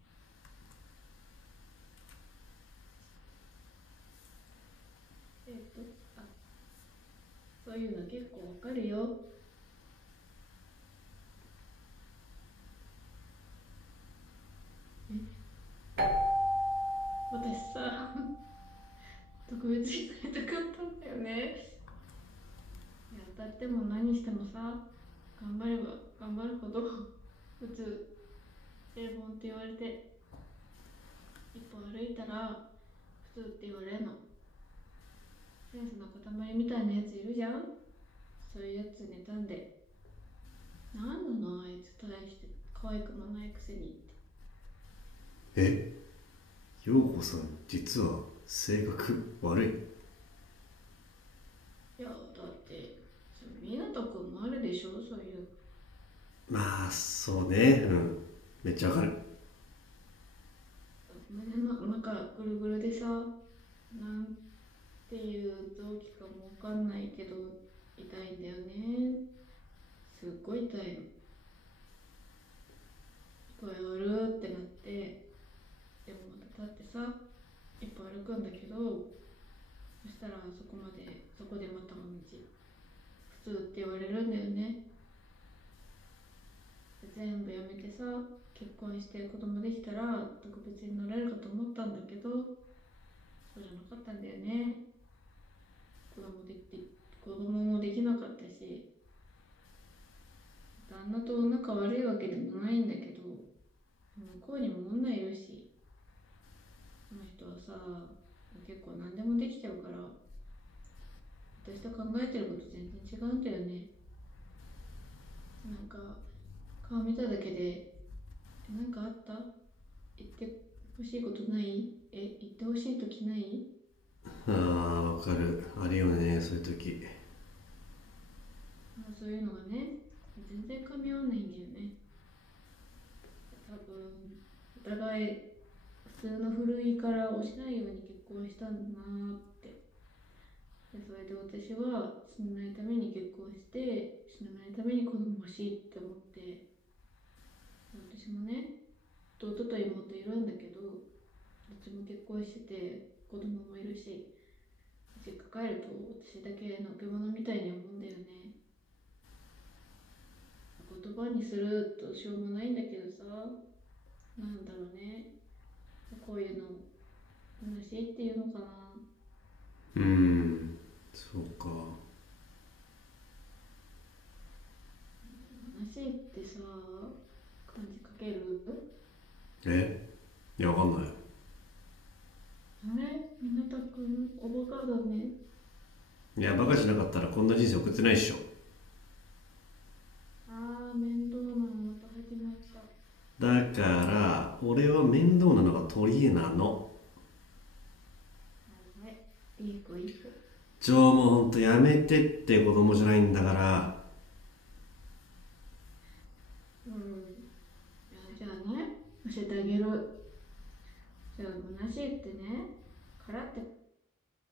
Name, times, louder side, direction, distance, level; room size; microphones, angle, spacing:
voice 1, 5.5-5.9 6.2-6.3 7.7-9.1 15.1-15.2 17.3-18.3 19.0-19.2 19.5-21.7 23.1-24.8 25.4-27.0 27.6-28.0 29.0-29.9 31.7-32.5 33.3-34.1 35.7-37.6 38.5-39.6 40.9-42.3 42.7-43.9 52.0-53.0 53.3-55.4 61.1-63.3 63.9-64.3 65.1-67.5 68.1-69.2 70.1-71.0 73.6-75.1 76.1-77.1 78.0-79.0 80.0-82.4 83.4-84.7 87.0-88.2 88.5-90.3 90.5-92.5 93.5-94.8 96.2-96.8 97.2-98.8 100.9-103.4 104.2-105.6 107.1-108.1 108.5-110.1 111.6-113.8 115.6-116.2 116.8-117.8 118.7-119.5 120.4-120.5 121.0-121.8 122.1-123.6 129.0-129.9 130.4-131.9 133.6-134.4 134.8-135.3 136.2-138.0 138.3-139.4 139.6-139.7 140.9-142.1 142.4-146.6 147.9-148.6 149.4-151.0 151.8-153.0 153.3-154.2 155.2-158.5 160.9-163.6 164.4-165.3 166.3-166.8 167.6-169.0 175.2-177.1 177.8-178.8 182.8-185.3 190.5-192.9 198.7-199.1 199.6-200.3 206.0-206.1 206.9-207.4 208.1-208.9 209.2-210.0 211.4-212.7 213.2-213.6, equal, 10° right, 0.6 m, -38 dB
Keyboard (musical), 16.0-18.6, equal, 50° right, 0.7 m, -33 dB
voice 2, 46.8-48.2 48.5-49.8 56.5-58.2 58.6-59.1 124.2-127.2 169.9-170.8 171.1-172.0 179.6-179.9 180.6-181.1 186.4-188.4 193.4-196.8 200.8-203.9, left 3 dB, 70° left, 0.4 m, -27 dB
3.8 x 2.4 x 3.3 m
head